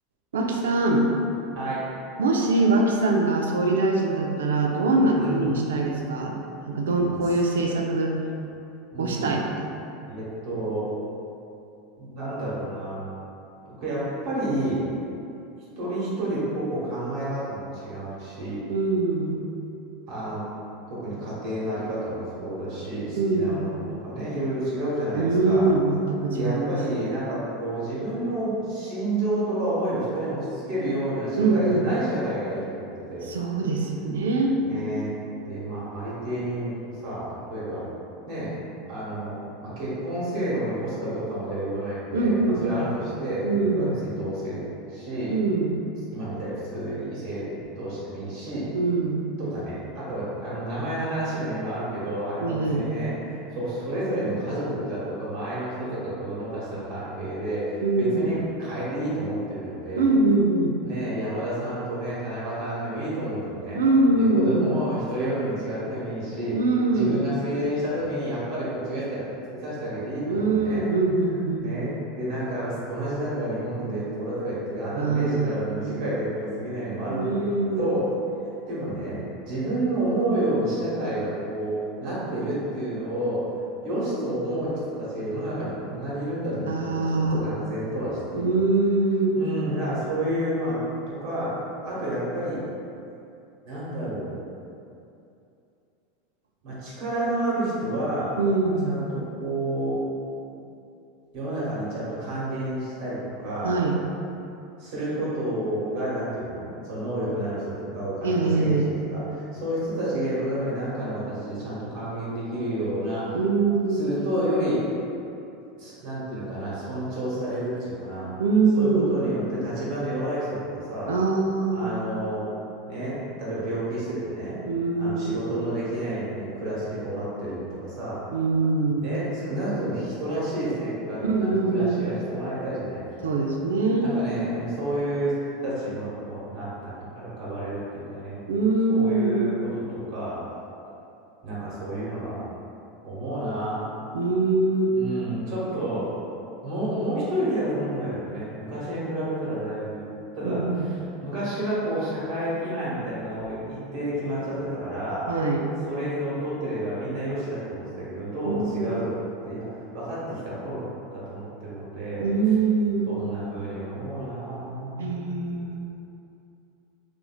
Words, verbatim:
脇さん、もし脇さんが総理大臣だったら、どんな風にしたいですか？なんかどん、こういう政策をしたいとか。えっと、なんだろうな。僕、やっぱり、一人一人ほぼ考え方も違うし、うん、あの、特に家庭のあり方もそうだし、好きなもうん、のとかね、いろいろ違うじゃなういですか。ん、全くで、やっぱ違います。り、なんかこう、自分の心情とか思いを人に押し付けるような社会じゃうん、ない社会がいいと思ってて。そうですよね。ね。で、まあ、ありていに言うとさ、例えば、ね、あの、まあ、結婚制度を残すかどうかまでは言わないのうん、で、まあ、それはあるとして、うん、僕は別に同性でもいいし、うん、今みたいに普通の異性同士でもいいし、うん、とかね。あとは、あの、名前の話も今あるけど、あれも別にね、ね、そう、それぞれの家族だとか、周りの人とか子供たちとの関係で、うん、別に変えていいと思ってるので、うん、うん、ね、山田さんとね、田中さんでもいいと思うのね。うん、で、子うん、供も人よに違ってもいいし、うん、自分が成人した時にやっぱりこっちがしたらくっつけさせてあげていいとうん、思うのね。うん、ね。で、なんか同じなんか日本の伝統だとか言ってるけど、あんなの明治からの短い伝統に過ぎないのもあるうん、んだけうん、ど、でもね、自分の思うように社会がこうなっているっていうのを、よしと思う人たちが世の中にこんなにいるんだと思うと、ちょっとああ、愕然とはしてういる。ーん、うん、だからそういうのはとか、あとやっぱり、なんだろう、まあ、力のある人は、うん、ちゃんとこう、世の中にちゃんと還元したりとか、はい。することが、なんていうの、その能力のある人とか、お金稼げるええ、人とか、そういう人たちが世の中に何かの形でちゃんと還元できるような、うーん、すると、より、なんていうのかな、尊重されるっていうかな、うそういうこーん、とによって立場の弱い人とかあさ、ああ、のね、例えば病気しててね、うーあの仕事ん、もできないのに暮らして困ってるとかさ、うーん、ね、少なくとも人らしい生活、うん、なんか暮らしはしてもらいたいじゃない。そうですね。なんかね、うん、そういう人たちの、こう、なん、なんていうかな、浮かばれるっていうかね、うそうーん、いうこととか、なんかそういうのは思うな。うーん、うん、ちょっと、もう、もう一息だと思うんだけどね、昔に比べたらだいぶ。ただ、うん、昔はこう、社会規範みたいなのがもう一定で決まっちゃってたから、はい。それにのっとってればみんなよしだと思ってたけど、うどうも違ーん、うぞって今分かってきた頃だと思ってるのうで、ーん、そんな風には思うな。うーん。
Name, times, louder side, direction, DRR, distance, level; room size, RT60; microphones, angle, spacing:
voice 1, 0.3-1.1 2.2-6.4 6.7-8.2 9.0-9.6 18.7-19.4 23.1-23.6 25.2-26.7 31.4-31.9 33.3-34.6 42.1-42.9 43.4-43.9 45.3-45.8 48.7-49.2 52.4-52.9 57.8-58.3 59.9-60.7 63.7-64.7 66.5-67.2 70.3-71.7 75.0-75.6 77.1-77.8 86.7-87.4 88.3-89.4 98.4-98.9 103.6-104.0 108.2-108.9 113.3-114.0 118.4-119.1 121.1-121.9 124.7-125.4 128.3-129.1 131.2-132.0 133.2-134.1 138.5-139.4 144.1-145.0 150.4-150.9 155.3-155.6 158.5-158.9 162.2-163.1 165.0-165.8, right 3 dB, 85° right, 1 dB, 0.3 m, -23 dB
voice 2, 1.5-1.9 5.2-5.5 8.9-9.4 10.1-10.9 12.0-13.0 13.7-14.8 15.8-18.7 20.1-20.4 20.9-25.7 26.3-33.2 34.6-35.1 35.5-37.2 37.5-37.8 38.2-38.5 38.9-45.4 46.0-48.7 49.4-60.1 60.8-63.8 64.1-66.6 66.9-69.2 69.5-70.9 71.6-77.5 77.8-78.1 78.7-79.2 79.5-83.4 83.8-88.5 89.3-90.8 91.1-92.6 93.6-94.4 96.6-98.3 98.8-100.0 101.3-103.8 104.8-108.8 109.1-113.4 113.9-114.8 115.8-118.3 118.8-121.1 121.7-122.4 122.9-124.6 124.9-128.2 128.9-133.3 134.0-135.4 135.6-138.4 138.9-140.4 141.4-142.4 143.0-143.9 144.9-146.1 146.6-150.0 150.3-155.3 155.9-159.1 159.4-162.3 163.1-165.3, right 1 dB, 60° right, -8 dB, 1.2 m, -30 dB
2.9 x 2.6 x 2.3 m, 2.7 s
hypercardioid pair, 90°, 0 cm